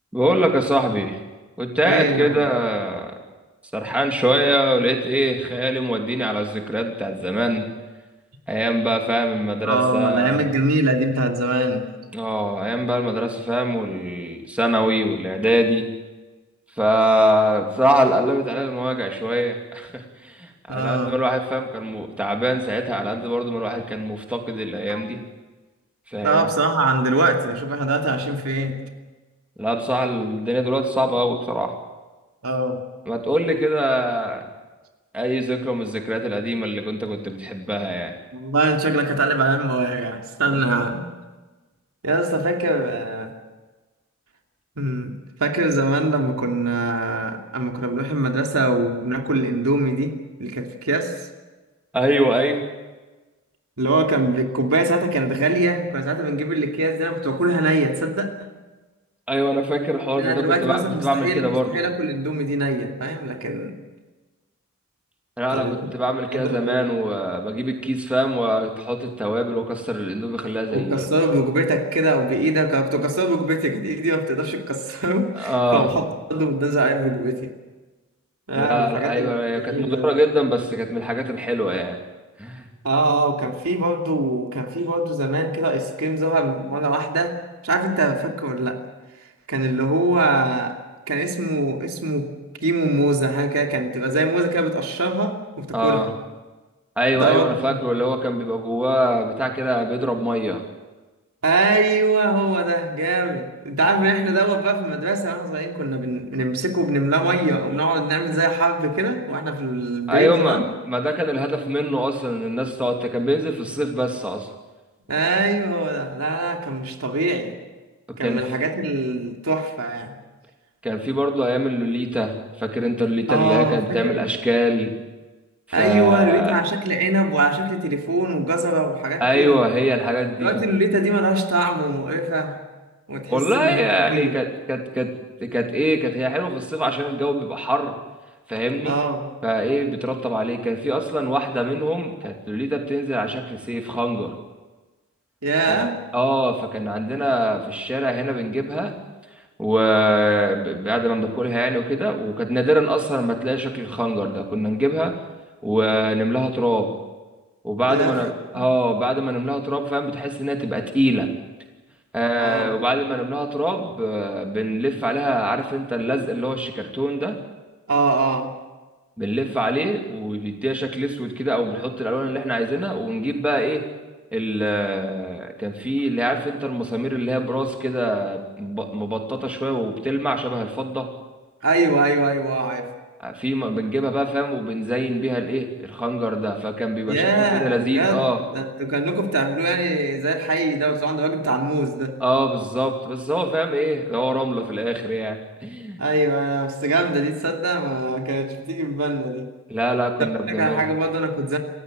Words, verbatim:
بقول لك يا صاحبي، كنت قاعد ايه. كده سرحان شوية ولقيت ايه خيالي موديني على الذكريات بتاعت زمان. ايام بقى فاهم المدرسة. اه، الايام الجميله دي بتاعت زمان. اه ايام بقى المدرسة فاهم، والثانوي والاعدادي. فبصراحة قلبت عليا المواجع شوية. على قد ما اه، الواحد فاهم كان م- تعبان ساعتها، على قد برضه ما الواحد كان مفتقد الايام دي. لا فاهم. بصراحه عن دلوقتي شوف احنا دلوقتي عايشين فين. لا بصراحة الدنيا دلوقتي صعبة أوي بصراحة. اه، ما تقول لي كده، اي ذكرى من الذكريات القديمه اللي كنت كنت بتحبها يعني. والله انت شكلك هتقلب على المواجع، استنى يا عم. يا اسطى فاكر آه، مم، فاكر زمان لما كنا اما كنا بنروح المدرسه وبناكل الاندومي دي اللي كانت في اكياس. ايوه ايوه. اللي هو كان الكوبايه ساعتها كانت غاليه، كنا ساعتها بنجيب الاكياس دي، انا كنت باكلها نيه تصدق. ايوه انا فاكر الحوار ده, انا ده كنت دلوقتي بع... مثلا كنت بعمل كده مستحيل مستحيل برضو. اكل اندومي دي نيه، فاهم؟ لكن انا انا كنت بعمل كده زمان وبجيب الكيس فاهم، وتحط التوابل واكسر الاندومي اخليها زي. وتكسره بركبتك كده او بايدك، انا كنت بكسره بركبتي، كانت ايدي ما بتقدرش تكسره فاقوم حاطط اه. برضه متنزع عليه بركبتي. اه، من لا لا، الحاجات ايوه هي كانت مضره الجميله. جدا بس كانت من الحاجات الحلوه يعني. اه اه، وكان في برضه كان في برضه زمان كده ايس كريم ظهر مره واحده، مش عارف انت فاكره ولا لا. كان اللي هو كان اسمه اسمه كيمو موزه حاجه كده، كانت تبقى زي موزه كده بتقشرها وبتاكلها. اه ايوه ده ايوه انا برضه. فاكره، اللي هو كان بيبقى جواه بتاع كده بيضرب ميه. ايوه هو ده جامد. انت عارف ان احنا دوت بقى في المدرسه واحنا صغيرين كنا بن- بنمسكه بنملاه ميه ونقعد نعمل زي حرب كده واحنا في البريك ايوه ما, زمان. ما ده كان الهدف منه اصلا، ان الناس تقعد، كان بينزل في الصيف بس اصلا. ايوه هو ده. لا لا، كان مش طبيعي. كان من وكان الحاجات التحفه يعني. كان في برضه ايام اللوليتا، فاكر انت اللوليتا اللي هي اه كانت بتعمل فاكر. اشكال. ف ايوه لوليتا على شكل عنب وعلى شكل تليفون وجزره وحاجات ايوه كده. هي الحاجات دي. دلوقتي اللوليتا دي ملهاش طعم ومقرفه، وتحس والله انها يعني كانت كده. كانت كانت كانت ايه كانت هي حلوه في الصيف عشان الجو بيبقى حر. فاهمني. اه فايه بترطب عليه، كان في اصلا واحده منهم كانت لوليتا بتنزل على شكل سيف خنجر. ف... يا اه فكان عندنا في الشارع هنا بنجيبها، وبعد ما بناكلها يعني وكده، وكانت نادرا اصلا ما تلاقي شكل الخنجر ده، كنا نجيبها ونملاها تراب. وبعد ما ن... يا اه بعد ما نملاها تراب فاهم، بتحس انها تبقى تقيله. آه اه وبعد ما نملاها تراب آه بنلف عليها، عارف انت اللزق اللي هو الشيكرتون ده. اه اه بنلف عليه وبيديها شكل اسود كده، او بنحط الالوان اللي احنا عايزينها، ونجيب بقى ايه ال آه، كان في اللي عارف انت المسامير اللي هي براس كده، مب- مبططه شويه وبتلمع شبه الفضه. ايوه ايوه ايوه عارف. في م- بنجيبها بقى فاهم، وبنزين بيها الايه الخنجر ده، فكان بيبقى شكله كده ياه لذيذ بجد، اه. ده انتوا كانكم بتعملوه يعني زي الحي ده، بس عند الراجل بتاع الموز ده. اه بالظبط، بس هو فاهم ايه، هو رمله في الاخر يعني. ايوه بس جامده دي تصدق، ما كانتش بتيجي في بالنا دي. لا لا كنا أقول لك على حاجه بنعملها. برضه، انا كنت زمان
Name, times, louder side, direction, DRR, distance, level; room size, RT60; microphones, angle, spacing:
voice 1, 0.1-1.2 1.6-3.1 3.7-7.6 8.5-10.5 12.1-15.8 16.8-25.2 26.1-26.5 29.6-31.7 33.1-34.4 35.1-38.1 51.9-52.6 59.3-61.8 65.4-71.1 75.4-75.9 78.6-82.0 82.4-82.7 95.7-96.1 97.0-100.6 110.1-114.5 118.2-118.4 120.8-124.9 125.7-126.5 129.2-130.5 133.3-135.1 135.4-137.9 138.5-138.9 139.4-144.3 145.7-149.0 149.6-155.1 155.6-156.9 157.6-161.3 162.1-167.4 169.2-173.8 174.3-181.1 183.2-188.4 192.2-196.0 199.7-200.8, equal, 5° right, 2 dB, 2.7 m, -23 dB
voice 2, 1.8-2.4 9.6-11.8 20.7-21.1 24.9-25.2 26.2-28.8 32.4-32.8 38.3-41.0 42.0-43.3 44.8-45.1 45.4-50.1 50.4-51.1 53.8-58.3 60.2-63.8 65.5-65.9 66.3-66.8 70.7-76.0 76.3-77.5 78.5-80.2 82.8-87.3 87.6-88.8 89.5-90.8 91.1-92.3 92.6-96.1 97.2-97.8 101.4-110.6 115.1-117.5 118.2-120.1 123.3-124.2 125.7-129.6 130.4-132.6 133.1-133.8 134.1-134.4 138.8-139.2 145.4-145.9 157.9-158.2 162.4-162.7 167.9-168.5 181.6-182.9 187.1-188.3 188.5-192.1 196.0-199.5 200.4-201.6, right 2 dB, 85° right, 3 dB, 2.7 m, -22 dB
28.5 x 15.5 x 7.8 m, 1.2 s
head